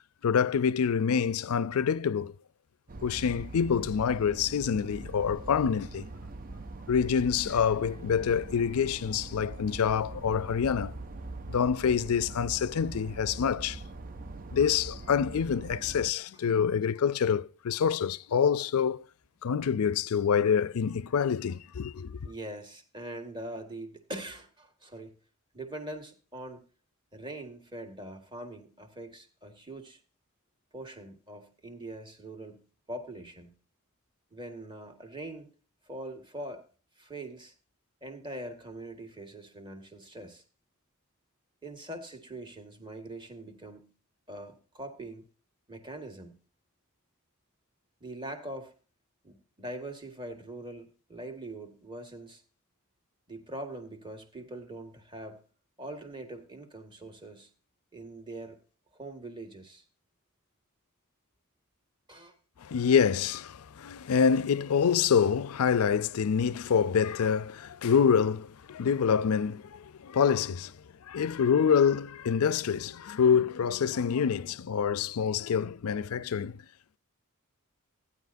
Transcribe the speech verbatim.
Productivity remains unpredictable, pushing people to migrate seasonally or permanently. Regions uh, with better irrigations like Punjab or Haryana don't face this uncertainty as much. This uneven access to agricultural resources also contributes to wider inequality. Yes, and uh, the sorry dependence on rain-fed uh, farming affects a huge portion of India's rural population. When uh, rain fall, fall fails, entire community faces financial stress. In such situations, migration become a copying mechanism. The lack of diversified rural livelihood worsens the problem because people don't have alternative income sources in their home villages. Yes, and it also highlights the need for better rural development policies. If rural industries, food processing units, or small scale manufacturing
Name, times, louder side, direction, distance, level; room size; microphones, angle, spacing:
voice 1, 0.2-2.3 3.0-6.1 6.9-10.9 11.5-13.8 14.5-19.0 19.4-22.2 62.6-70.7 71.1-76.6, left 7 dB, 75° left, 0.4 m, -26 dB
sound 1, 2.9-16.1, right 2 dB, 40° right, 0.6 m, -42 dB
voice 2, 22.2-25.1 25.5-26.6 27.1-30.0 30.7-33.5 34.3-35.5 35.9-36.6 37.0-37.5 38.0-40.4 41.6-43.9 44.3-45.2 45.7-46.4 48.0-48.7 49.2-52.4 53.3-55.4 55.8-57.5 57.9-58.6 58.9-59.8 62.1-62.4, right 1 dB, 20° right, 1.7 m, -42 dB
15.0 x 9.8 x 2.6 m
head